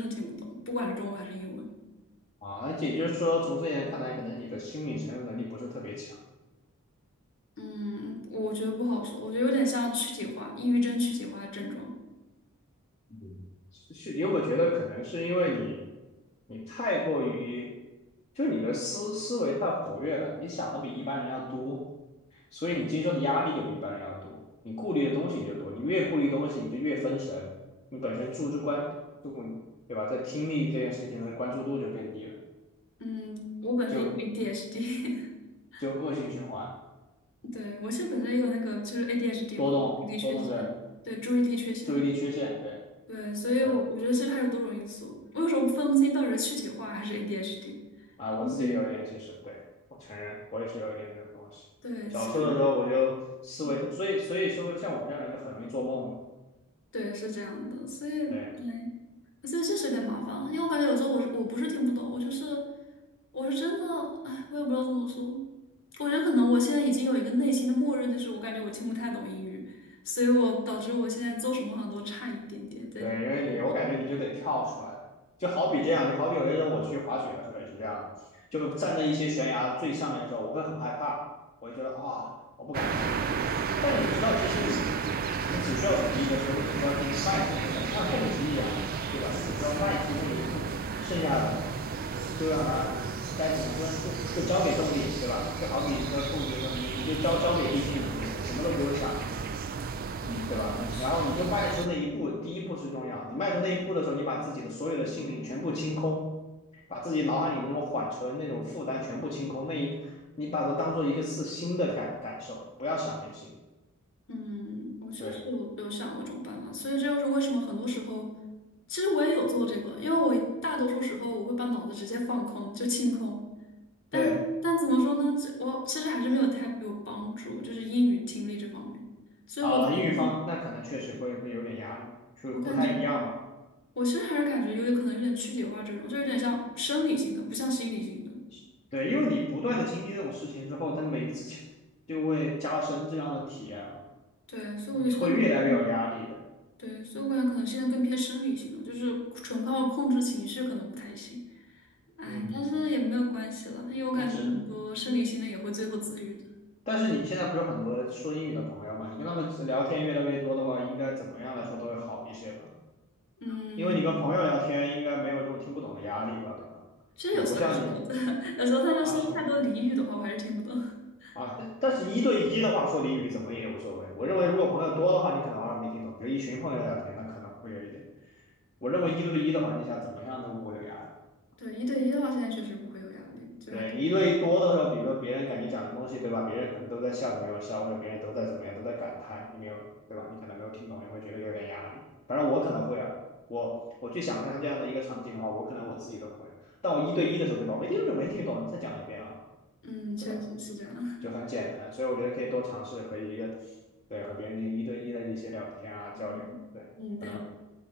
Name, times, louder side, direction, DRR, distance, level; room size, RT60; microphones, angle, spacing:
voice 1, 0.0-1.7 7.6-11.9 33.0-35.3 35.7-35.8 37.4-40.7 41.1-42.0 43.1-47.8 48.4-48.8 51.8-52.5 53.6-53.8 56.9-58.9 59.4-62.6 63.3-65.4 65.9-69.6 70.0-73.1 73.4-73.6 100.2-101.1 114.3-118.4 118.9-123.4 124.1-124.3 124.6-129.0 129.5-130.3 132.5-133.0 134.0-138.4 144.5-145.7 146.8-151.4 152.2-156.4 163.4-164.0 167.2-170.9 171.2-171.4 181.6-183.9 199.8-201.2 206.1-206.5 207.0-207.4, left 1 dB, 60° left, 2 dB, 1.2 m, -30 dB
voice 2, 2.4-6.2 13.1-13.4 13.7-15.8 16.5-17.7 18.4-21.8 22.3-27.5 27.9-28.9 29.2-29.6 29.9-32.4 33.9-34.1 35.8-36.7 39.6-40.7 41.9-42.8 43.6-43.8 48.2-49.6 50.0-51.6 52.1-56.2 58.3-58.5 73.0-74.9 75.4-78.1 78.3-81.2 81.6-82.3 82.6-83.3 83.8-84.9 85.5-88.8 89.1-90.7 91.0-91.6 92.4-92.9 93.4-99.3 100.5-106.2 106.7-113.5 115.2-115.4 124.1-124.4 129.6-133.4 138.5-138.6 138.9-141.6 142.1-144.0 144.9-146.4 152.2-152.6 154.2-154.6 156.9-162.7 163.8-166.8 167.3-167.9 169.0-169.4 171.3-178.0 178.8-181.1 183.7-189.8 190.1-192.0 192.3-193.1 193.5-196.5 196.8-199.4 200.2-200.4 201.2-203.5 204.1-206.5 206.7-206.9 207.2-207.4, left 1 dB, 30° left, -2 dB, 0.7 m, -31 dB
sound 1, 82.7-101.9, right 5 dB, 40° right, 0.3 m, -33 dB
7.1 x 4.2 x 4.8 m, 1.1 s
head